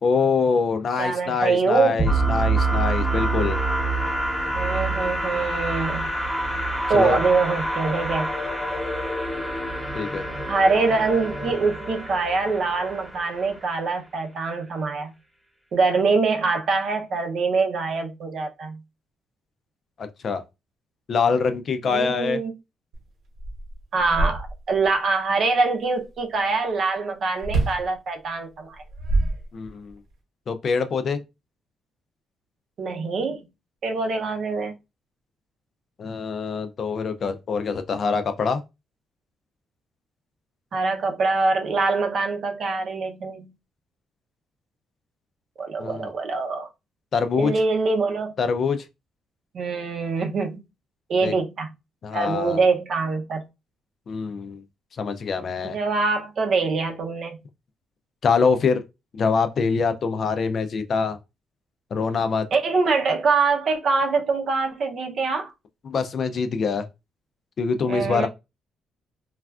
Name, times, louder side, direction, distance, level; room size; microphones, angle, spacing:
voice 1, 0.0-3.6 6.9-7.2 9.9-10.3 20.0-20.4 21.1-22.4 29.5-30.0 30.5-31.2 36.0-38.6 45.8-46.1 47.1-47.5 48.4-48.8 51.2-51.3 52.0-52.6 54.1-54.6 55.0-55.8 58.2-58.8 59.1-61.2 61.9-62.5 65.8-66.9 67.6-68.3, left 5 dB, 55° left, 0.4 m, -24 dB
voice 2, 1.0-2.0 4.5-6.1 6.9-8.3 10.5-15.1 15.7-18.8 21.8-22.5 23.9-28.8 32.8-33.4 33.8-34.8 40.7-43.5 45.6-46.7 47.4-48.3 49.5-50.6 51.1-51.7 52.1-53.5 55.6-57.4 62.5-65.5 67.9-68.3, right 4 dB, 60° right, 0.6 m, -24 dB
sound 1, 2.0-13.8, right 2 dB, 5° left, 0.9 m, -26 dB
Floor Thud, 22.9-23.0 23.4-24.9 27.4-27.9 28.7-29.9, right 2 dB, 80° right, 0.9 m, -26 dB
3.2 x 2.3 x 2.3 m
cardioid pair, 90°, 0 cm